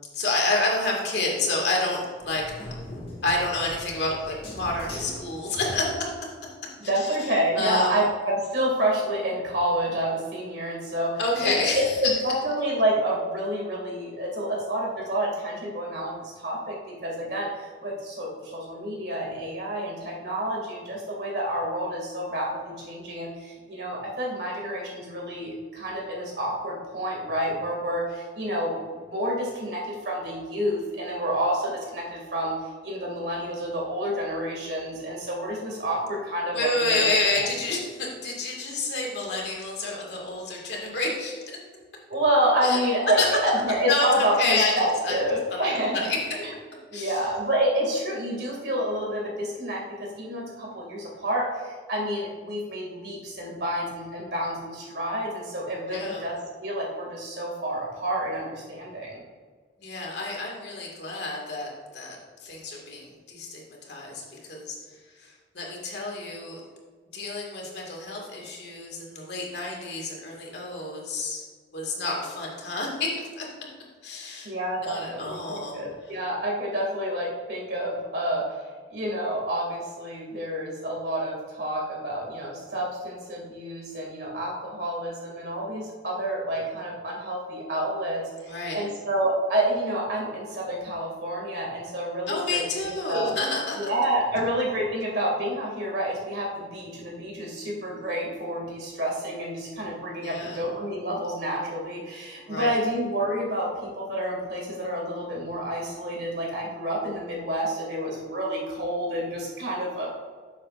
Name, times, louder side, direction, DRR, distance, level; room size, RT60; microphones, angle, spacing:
voice 1, 0.1-2.4 3.2-5.9 7.0-7.3 7.6-7.9 11.2-12.0 36.5-41.3 42.6-42.8 43.2-43.3 43.9-44.7 45.0-45.2 45.5-46.2 46.9-47.2 55.9-56.2 59.8-62.2 62.4-63.6 63.9-64.8 65.2-66.6 67.1-71.4 71.7-73.4 74.0-74.5 74.8-75.7 88.5-88.9 92.3-93.8 100.2-100.6 102.5-102.7, left 2 dB, 65° left, -2 dB, 2.2 m, -29 dB
sound 1, 2.2-6.3, left 1 dB, 30° left, 2.3 m, -40 dB
voice 2, 6.9-11.1 11.4-32.5 32.8-37.4 42.1-46.1 46.4-46.5 46.9-59.2 74.4-78.6 78.9-93.4 93.7-110.1, right 1 dB, 60° right, -2 dB, 2.6 m, -28 dB
10.5 x 7.5 x 2.6 m, 1.5 s
head